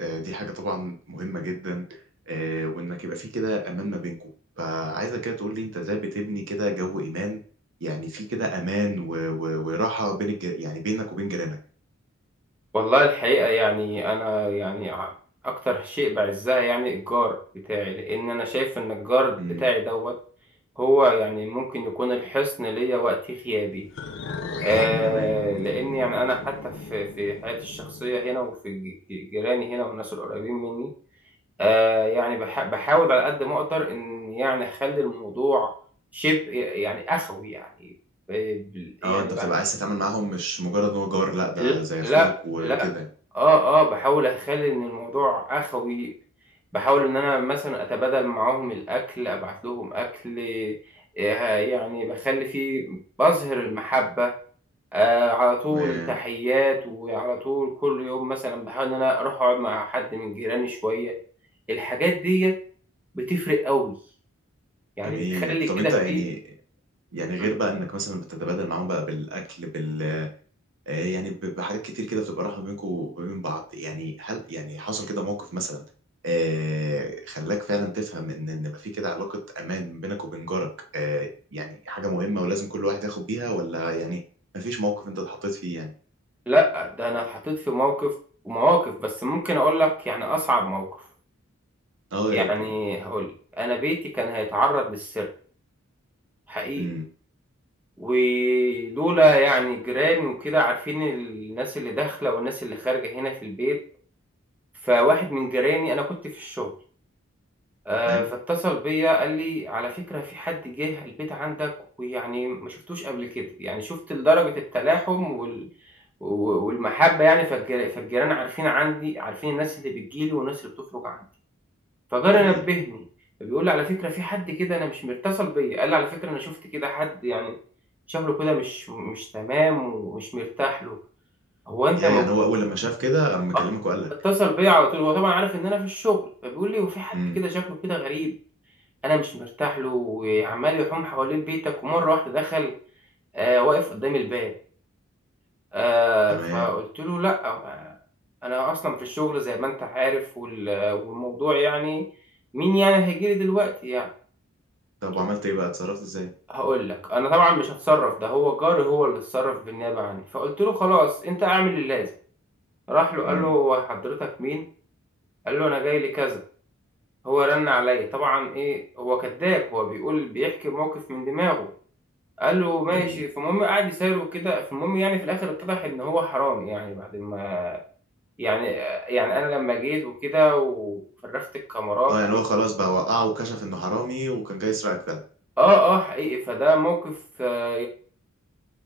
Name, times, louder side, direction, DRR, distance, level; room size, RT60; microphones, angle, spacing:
voice 1, 0.0-1.8 2.3-4.3 4.6-7.4 7.8-11.6 19.4-19.7 25.0-25.3 39.0-43.1 55.7-56.1 65.0-66.3 67.1-70.3 70.9-75.8 76.2-84.2 84.5-85.9 92.1-92.7 96.8-97.1 108.1-108.3 122.3-122.6 131.9-134.1 137.1-137.4 146.3-146.7 155.0-156.3 163.2-163.6 172.9-173.2 182.1-185.2, right 1 dB, 60° right, 4 dB, 0.8 m, -28 dB
voice 2, 12.7-15.1 15.4-17.4 17.7-20.2 20.8-23.8 24.6-30.9 31.6-35.7 36.1-37.7 38.3-39.5 41.6-41.7 42.0-42.3 42.6-42.9 43.3-46.1 46.7-50.8 51.2-54.3 54.9-61.2 61.7-62.6 63.1-63.9 65.0-66.2 86.5-88.1 88.4-90.9 92.3-95.3 96.5-96.9 98.0-103.8 104.8-106.7 107.9-111.7 112.0-115.7 116.2-120.6 120.9-121.2 122.1-123.0 123.4-127.6 128.1-131.0 131.7-132.3 134.2-138.3 139.0-142.7 143.3-144.5 145.7-148.0 148.4-152.1 152.5-154.1 156.5-162.1 162.9-164.6 165.4-166.4 167.2-171.7 172.4-177.8 178.4-182.2 185.6-187.9, equal, 5° right, 0 dB, 0.6 m, -24 dB
sound 1, 23.9-28.5, left 4 dB, 60° left, 0.4 m, -33 dB
3.5 x 3.2 x 3.5 m, 0.42 s
head